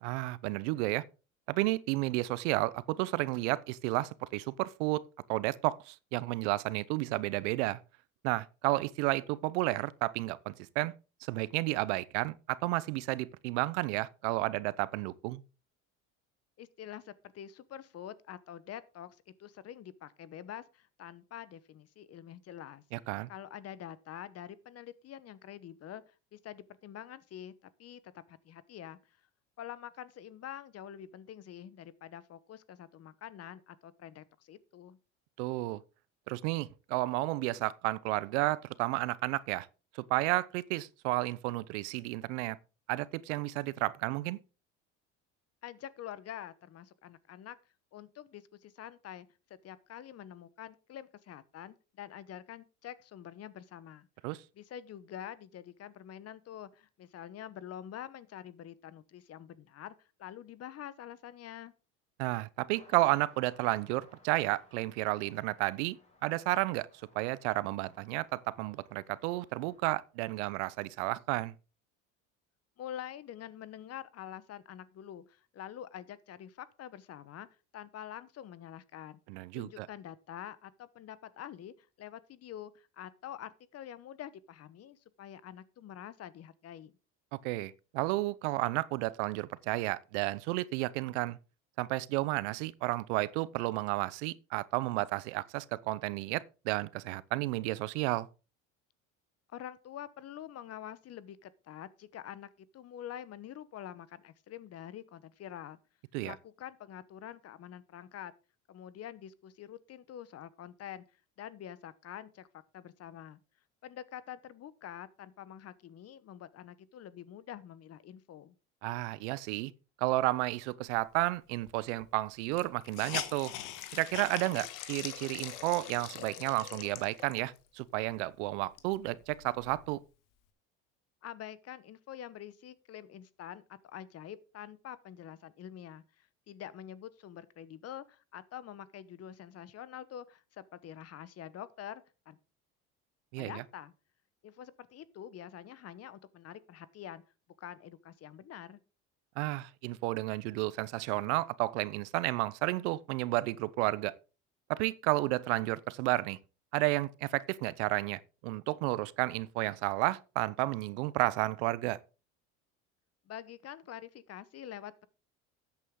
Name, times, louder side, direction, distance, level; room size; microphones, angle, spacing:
voice 1, 0.0-1.0 1.5-5.0 5.3-7.8 8.2-10.9 11.2-15.4 22.9-23.3 35.4-35.8 36.3-39.7 39.9-42.6 42.9-44.4 54.2-54.4 62.2-66.0 66.2-66.9 67.1-71.5 79.3-79.9 87.4-91.4 91.8-98.3 106.1-106.3 118.8-119.7 120.0-123.5 123.9-130.0 143.3-143.6 149.4-154.1 154.7-156.4 156.7-162.0, right 20 dB, 80° right, 0.7 m, -32 dB
voice 2, 16.6-22.8 23.3-29.2 29.6-35.0 45.6-47.6 47.9-54.1 54.5-61.7 72.8-77.5 77.7-79.2 79.5-86.9 99.5-105.8 106.2-108.3 108.7-111.0 111.4-112.5 112.7-113.4 113.8-118.5 131.2-142.4 143.4-143.9 144.4-147.2 147.6-148.8 163.3-165.1, left 10 dB, 45° left, 1.1 m, -46 dB
sound 1, 62.7-70.1, left 2 dB, 20° left, 5.3 m, -63 dB
Hiss, 121.7-121.8 122.0-122.1 122.5-127.6 128.1-128.2 128.6-130.0, left 11 dB, 65° left, 1.7 m, -42 dB
12.5 x 8.4 x 3.7 m
supercardioid pair, 90°, 34 cm